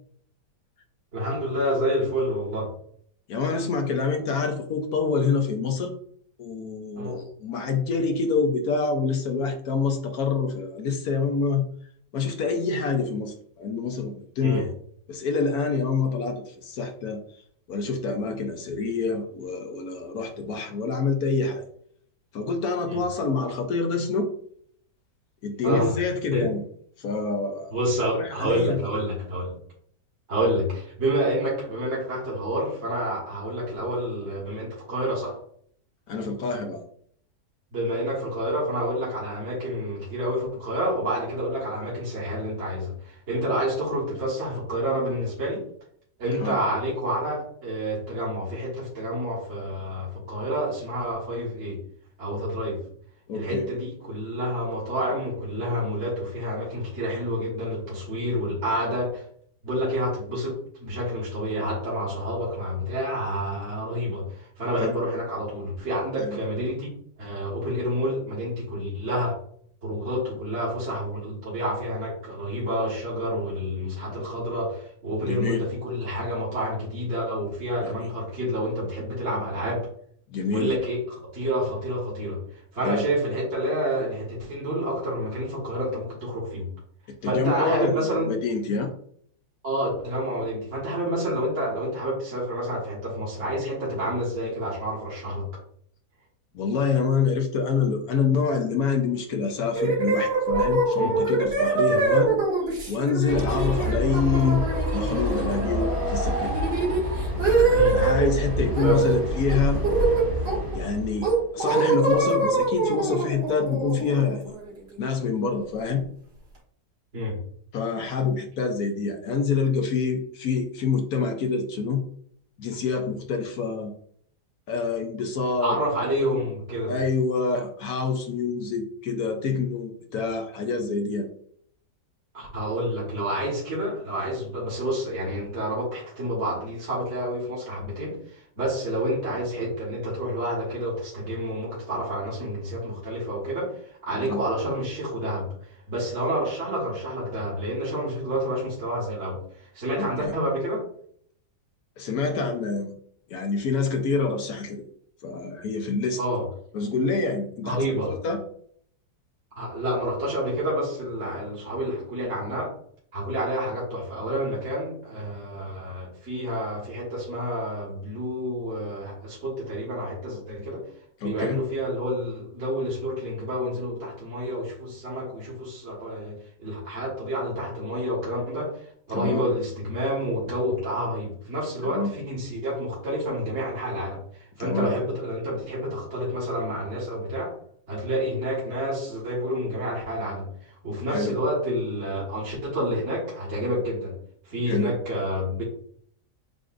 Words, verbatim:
الحمد لله زي الفل والله. يا مان اسمع كلامي، انت عارف اخوك طول هنا في مصر و- مم. ومع الجري كده وبتاع، ولسه الواحد كان ما استقر، فلسه يا مان ما ما شفت اي حاجه في مصر، انه مصر الدنيا يعني. مم. بس الى الان يا مان ما طلعت اتفسحت، ولا شفت اماكن اثريه و- ولا رحت بحر ولا عملت اي حاجه. فقلت انا مم. اتواصل مع الخطير ده شنو يديني اه الزيت كده يعني. ف بص، اقترح هقول لك عليا. هقول لك هقول لك هقول لك بما انك بما انك فتحت الحوار، فانا هقول لك الاول. بما انت في القاهره، صح؟ انا في القاهره. بما انك في القاهره، فانا هقول لك على اماكن كتير قوي في القاهره، وبعد كده اقول لك على اماكن سياحيه اللي انت عايزها. انت لو عايز تخرج تتفسح في القاهره، انا بالنسبه لي انت ها. عليك وعلى آه، التجمع. في حته في التجمع في في القاهره اسمها فايف اي او ذا درايف. اوكي. الحته دي كلها مطاعم وكلها مولات، وفيها اماكن كتيره حلوه جدا للتصوير والقعده. بقول لك ايه، هتتبسط بشكل مش طبيعي، حتى مع صحابك مع بتاع آه، رهيبه. فانا بحب طيب. اروح هناك على طول. في عندك طيب. مدينتي اوبن اير مول. مدينتي كلها خروجات وكلها فسح، والطبيعه فيها هناك رهيبه، الشجر والمساحات الخضراء. واوبن اير مول ده جميل. فيه كل حاجه، مطاعم جديده، وفيها كمان جميل. اركيد لو انت بتحب تلعب العاب. بقول جميل. لك ايه، خطيره خطيره خطيره. فانا طيب. شايف الحته اللي هي الحتتين دول اكتر من مكانين في القاهره انت ممكن تخرج فيهم. فانت التجمع حابب مثلا، ومدينتي، ها. اه التجمع مدينتي، فانت حابب مثلا، لو انت لو انت حابب تسافر مثلا في حته في مصر، عايز حته تبقى عامله ازاي كده عشان اعرف ارشح لك. والله يا مان عرفت، انا انا النوع اللي ما عندي مشكله اسافر لوحدي، فاهم؟ شنطه كده في ظهري يا مان، وانزل اتعرف على اي مخلوق الاقيه في السكه. لكن عايز حته يكون مثلا فيها، يعني صح نحن في مصر، بس اكيد في مصر في حتات بيكون فيها يعني ناس من برا، فاهم؟ امم فحابب حتات زي دي، يعني انزل القى في في في مجتمع كده شنو، جنسيات مختلفه، آه، انبساط. اتعرف عليهم كده. ايوه، هاوس ميوزك كده، تكنو بتاع حاجات زي دي يعني. هقول لك، لو عايز كده، لو عايز ب- بس بص، يعني انت ربطت حتتين ببعض، دي صعب تلاقيها قوي في مصر حبتين. بس لو انت عايز حته ان انت تروح لوحدك كده وتستجم، وممكن تتعرف على ناس من جنسيات مختلفه وكده، عليك اها. وعلى شرم الشيخ ودهب. بس لو انا ارشح لك ارشح لك دهب، لان شرم الشيخ دلوقتي مبقاش مستواها زي الاول. سمعت عن اوكي. دهب قبل كده؟ سمعت عن، يعني في ناس كثيره رشحت لي، فهي في الليست. اه بس قول لي يعني، انت حصلت رهيبه. زرتها؟ ه- لا ما رحتش قبل كده، بس ال- الصحابي اللي حكوا لي عنها حكوا لي عليها حاجات تحفه. اولا المكان آه، فيها في حته اسمها بلو آه، سبوت تقريبا، او حته زي كده. اوكي. بيعملوا فيها اللي هو الجو السنوركلينج بقى، وينزلوا تحت الميه ويشوفوا السمك ويشوفوا الس- آه، الحياه الطبيعه اللي تحت الميه والكلام ده. رهيبه، تمام. الاستجمام والجو بتاعها رهيب. في نفس الوقت تمام. في جنسيات مختلفه من جميع انحاء العالم. فانت لو تمام. حب لو انت بتحب تختلط مثلا مع الناس او بتاع، هتلاقي هناك ناس زي ما بيقولوا من جميع انحاء العالم. وفي نفس حلو. الوقت الانشطه اللي هناك هتعجبك جدا. في حلو. هناك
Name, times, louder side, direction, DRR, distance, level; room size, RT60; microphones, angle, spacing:
voice 1, 1.1-2.7 7.0-7.2 14.4-14.7 22.9-23.0 25.6-26.0 26.3-26.5 27.7-29.6 30.3-35.4 37.7-45.6 46.2-51.8 52.2-52.9 53.3-59.2 59.6-69.4 69.8-79.9 80.5-81.0 81.3-86.7 87.2-88.3 89.6-95.5 101.0-101.1 101.9-102.0 107.7-108.0 108.8-109.1 117.1-117.4 125.6-126.9 132.3-150.9 156.2-156.5 157.6-158.2 159.5-162.7 163.1-170.8 171.2-187.5 187.9-194.2 194.5-195.6, equal, 45° right, -6 dB, 1.8 m, -29 dB
voice 2, 3.3-5.9 6.4-11.6 12.1-14.7 15.1-17.2 17.7-21.6 22.3-24.3 25.4-26.6 27.0-27.7 28.2-28.9 36.1-36.8 46.3-46.5 53.3-53.7 64.8-65.0 66.2-66.4 75.2-75.6 77.8-78.0 80.3-80.8 82.8-83.0 87.2-88.9 96.5-102.4 102.9-104.6 104.9-106.5 107.9-109.8 110.7-114.6 115.0-116.0 117.7-122.0 122.6-123.9 124.7-125.8 126.9-131.3 144.2-144.4 150.0-150.3 152.0-152.9 153.3-154.9 155.2-156.2 156.7-157.8 158.1-158.4 171.2-171.6 179.1-179.4 181.8-182.1 184.6-184.9 191.1-191.3 194.7-194.9, left 4 dB, 70° left, 4 dB, 1.1 m, -26 dB
sound 1, 99.7-108.3 108.7-109.2 109.5-110.8 111.2-115.0, right 3 dB, 80° right, 2.3 m, -24 dB
Train, 103.3-111.4, equal, 25° right, 1.1 m, -28 dB
7.7 x 2.6 x 2.5 m, 0.62 s
omnidirectional pair, 1.8 m